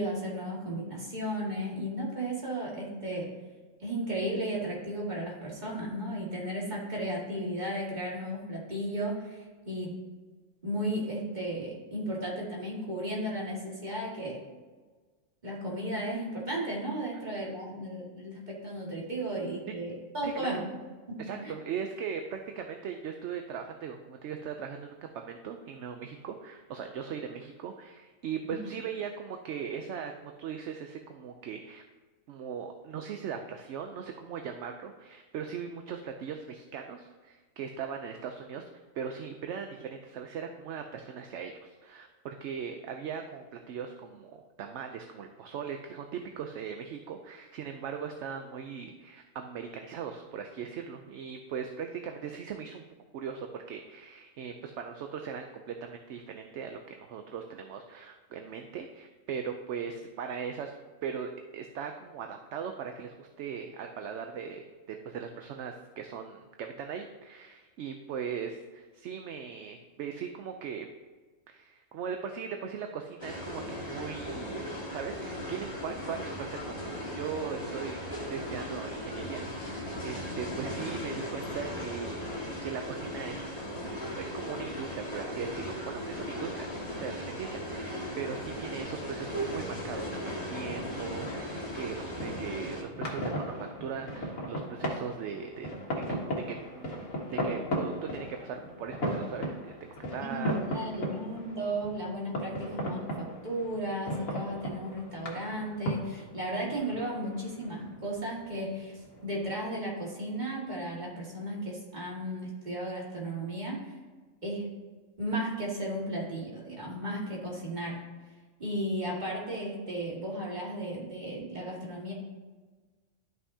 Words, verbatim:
hacer nuevas combinaciones y no, pues eso este, es increíble y atractivo para las personas, ¿no? Y tener esa creatividad de crear nuevos platillos y muy este, importante también cubriendo la necesidad de que la comida es importante, ¿no? Dentro de la- del, del aspecto nutritivo y Sí, que sí, todos claro. comemos. Exacto, y es que prácticamente yo estuve trabajando, digo, como te digo, estaba trabajando en un campamento en Nuevo México, o sea, yo soy de México, y pues sí Ujú. veía como que esa, como tú dices, ese como que como, no sé si es adaptación, no sé cómo llamarlo, pero sí vi muchos platillos mexicanos que estaban en Estados Unidos, pero sí, pero eran diferentes, a veces era como una adaptación hacia ellos, porque había como platillos como tamales, como el pozole, que son típicos de México, sin embargo estaban muy americanizados, por así decirlo, y pues prácticamente sí se me hizo un poco curioso porque eh, pues para nosotros eran completamente diferente a lo que nosotros tenemos en mente, pero pues para esas pero está como adaptado para que les guste al paladar de, de, pues, de las personas que son, que habitan ahí. Y pues sí me, ve- sí como que, como de por sí, de por sí la cocina es como que muy, ¿sabes? Tienen va- varias facetas, ¿no? Yo estoy, estoy estudiando ingeniería, este, pues sí me di cuenta que, que la cocina es, es como una industria, por así decirlo. Bueno, es una industria, es una industria alimenticia, pero sí tiene esos procesos muy marcados, los tiempos, que los, de que los procesos de manufactura, los procesos de, de, de que, de que, de que el producto tiene que pasar por este proceso, ¿sabes? De Tienes que cortar. dar alimentos, las buenas prácticas de manufactura, si es que vas a tener un restaurante. La verdad que engloba muchísimas cosas que detrás de la cocina, para las personas que s- han estudiado gastronomía, es más que hacer un platillo, digamos, más que cocinar. Y aparte, este, vos hablas de, de la gastronomía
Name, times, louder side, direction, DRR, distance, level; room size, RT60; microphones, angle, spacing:
voice 1, 0.0-3.3 3.8-9.4 9.7-9.9 10.6-14.4 15.4-20.6 21.1-21.2 21.4-21.5 28.5-28.6 100.2-113.9 114.4-114.6 115.2-118.0 118.6-122.1, right 1 dB, 35° right, -4 dB, 2.1 m, -34 dB
voice 2, 20.2-20.7 21.2-31.8 32.3-38.6 38.9-52.8 53.1-60.7 61.0-70.9 71.5-74.6 74.9-76.9 77.1-78.0 78.3-95.7 96.3-100.9, right 7 dB, 65° right, 5 dB, 0.8 m, -39 dB
sound 1, 73.2-92.8, equal, 30° left, 1.9 m, -37 dB
sound 2, 90.2-109.5, equal, 80° left, 1.8 m, -37 dB
12.0 x 5.6 x 2.8 m, 1.4 s
omnidirectional pair, 1.4 m